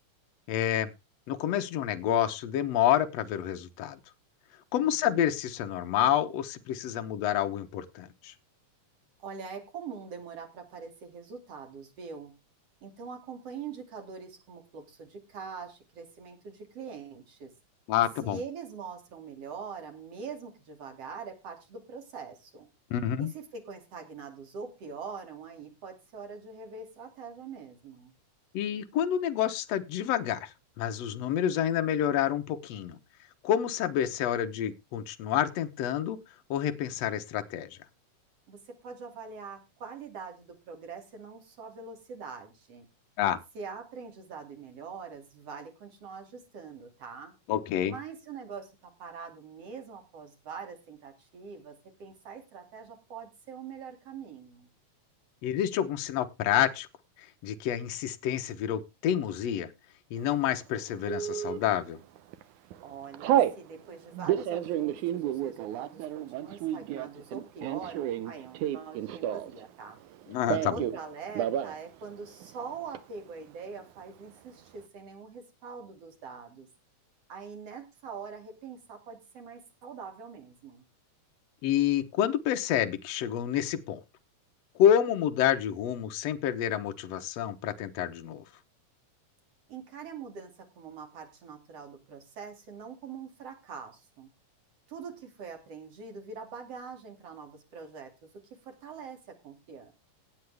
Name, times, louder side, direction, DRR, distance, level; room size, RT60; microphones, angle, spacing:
voice 1, 0.5-0.9 1.3-4.0 4.7-8.3 17.9-18.4 22.9-23.3 28.5-30.5 30.8-33.0 33.4-36.2 36.5-37.8 43.2-43.4 47.5-47.9 55.4-56.9 57.4-59.7 60.1-62.0 70.3-70.8 81.6-84.0 84.8-88.4, left 10 dB, 65° left, 7 dB, 2.0 m, -28 dB
voice 2, 4.8-5.3 9.2-12.3 12.8-17.5 18.2-22.7 23.2-28.1 38.5-42.9 43.6-47.3 47.9-54.7 62.8-70.0 70.7-76.7 77.3-80.9 89.7-94.3 94.9-98.3 98.6-99.2 99.4-99.9, right 5 dB, 50° right, 4 dB, 3.6 m, -43 dB
Telephone, 61.1-61.6 62.2-62.4 62.7-63.6 64.1-69.6 69.9-71.0 71.3-71.8 72.1-72.2 72.4-73.0, right 11 dB, 75° right, 2.3 m, -30 dB
17.5 x 8.0 x 3.5 m, 0.27 s
omnidirectional pair, 3.6 m